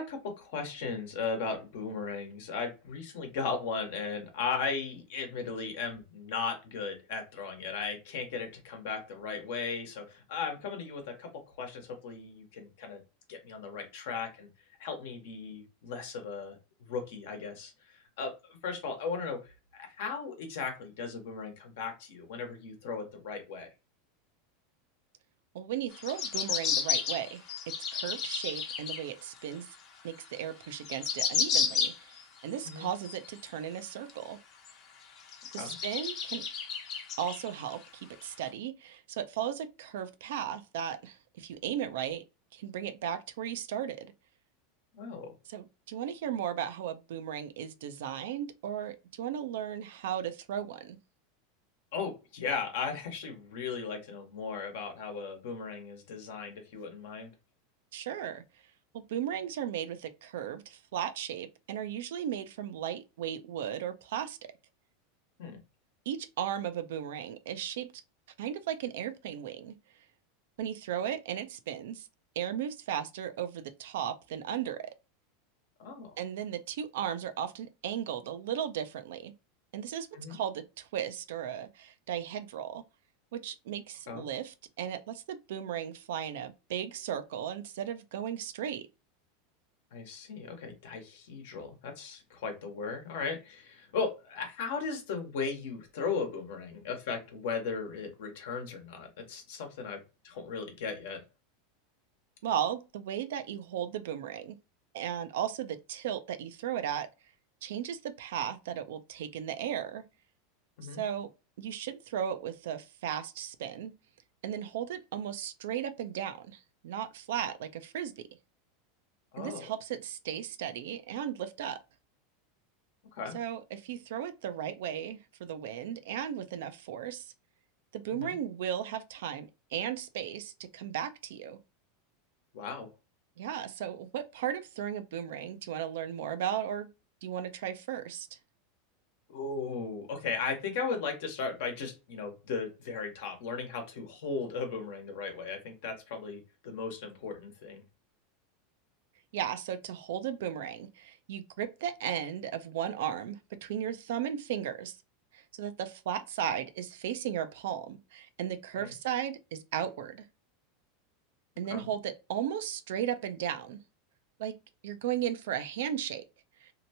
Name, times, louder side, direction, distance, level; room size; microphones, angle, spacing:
voice 1, 0.0-13.0 13.3-14.5 14.8-23.7 32.6-32.9 35.5-35.8 44.9-45.3 51.9-57.3 65.4-65.6 75.8-76.1 80.1-80.4 84.1-84.3 89.9-101.2 110.8-111.0 119.3-119.7 123.2-123.4 128.1-128.3 132.5-132.9 139.3-147.8 158.8-158.9 161.7-161.9, left 5 dB, 75° left, 1.0 m, -37 dB
voice 2, 25.5-27.4 27.7-29.7 30.0-31.9 32.4-34.4 35.5-36.4 37.2-42.2 42.5-44.1 45.5-51.0 57.9-58.4 59.1-64.4 66.1-67.9 68.4-69.7 70.6-72.1 72.4-74.9 76.2-79.3 79.7-82.8 83.3-88.8 102.4-104.5 104.9-107.1 107.6-110.0 110.9-111.3 111.6-113.9 114.4-118.2 119.4-121.8 123.3-127.3 127.9-131.6 133.4-136.9 137.2-138.3 149.3-155.0 155.3-160.2 161.6-163.8 164.4-164.5 164.8-166.2 166.6-166.7, right 10 dB, 80° right, 0.4 m, -36 dB
sound 1, 25.9-29.0 29.5-29.6 30.4-30.5 30.6-32.2 32.6-33.5 34.1-34.2 34.7-34.8 35.3-37.7 38.2-38.3, left 6 dB, 45° left, 0.8 m, -32 dB
2.8 x 2.1 x 2.8 m
supercardioid pair, 120°, 0 cm